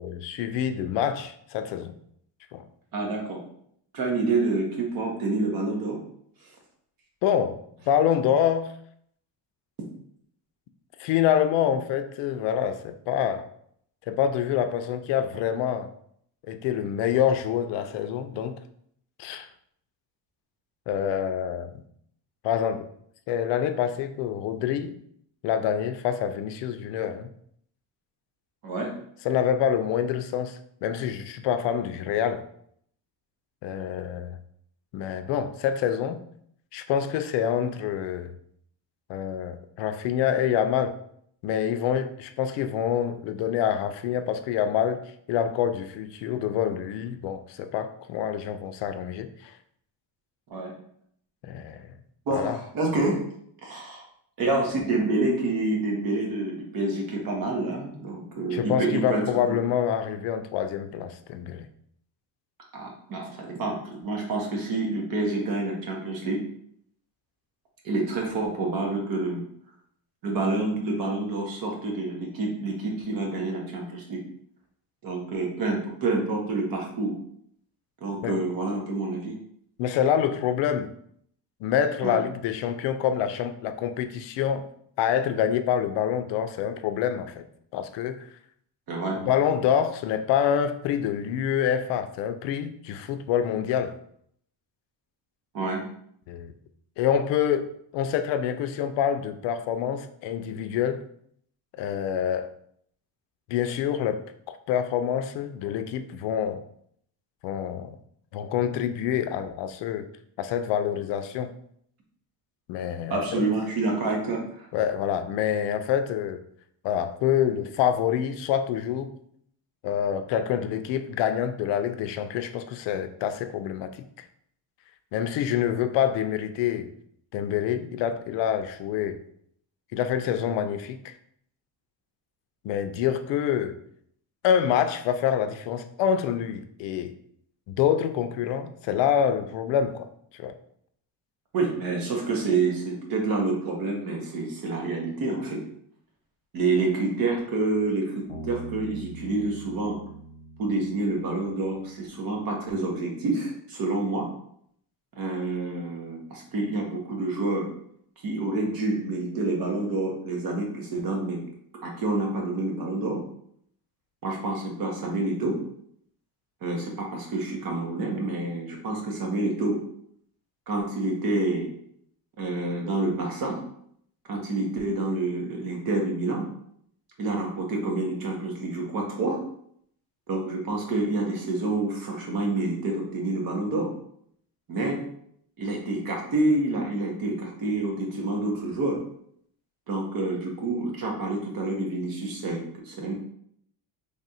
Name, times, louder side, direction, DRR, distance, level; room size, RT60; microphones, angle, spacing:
voice 1, 0.0-1.9 2.5-2.6 7.2-7.6 7.9-8.7 11.0-13.4 14.1-15.9 16.5-18.6 19.2-19.5 20.9-21.7 22.4-22.9 23.3-24.9 25.4-27.3 29.2-32.4 33.6-34.4 34.9-36.2 36.7-38.3 39.1-41.0 41.4-45.0 45.3-49.5 51.4-51.9 52.3-52.6 58.5-61.7 78.2-78.3 79.8-80.9 81.6-84.6 85.0-87.4 87.7-88.3 89.2-94.0 96.3-96.5 97.0-101.0 101.8-102.5 103.5-106.6 107.4-108.0 108.3-110.1 110.4-111.5 112.7-113.2 114.7-116.4 116.8-119.1 119.8-123.9 124.2-124.3 125.1-126.9 127.3-129.2 129.9-131.1 132.6-133.8 134.4-137.1 137.7-140.1 140.3-140.6, left 9 dB, 75° left, 9 dB, 0.5 m, -26 dB
voice 2, 2.9-3.4 3.9-6.0 28.6-28.9 50.5-50.7 52.3-53.2 53.6-54.0 54.4-59.2 59.5-59.6 62.7-66.4 67.8-69.4 70.2-74.2 75.0-77.1 78.0-79.4 82.0-82.2 88.9-89.2 95.5-95.8 113.1-114.7 141.5-145.6 146.5-150.0 150.6-154.3 155.2-157.7 158.2-161.4 161.8-163.2 164.2-165.6 166.6-169.8 170.7-171.7 172.4-173.6 174.3-176.5 177.2-179.4 180.3-183.9 184.7-185.0 185.6-189.0 189.9-193.1, right 2 dB, 50° right, 0 dB, 1.1 m, -28 dB
Bass guitar, 148.3-151.8, right 1 dB, 15° left, 1.1 m, -41 dB
3.3 x 2.5 x 4.2 m, 0.67 s
cardioid pair, 145°, 44 cm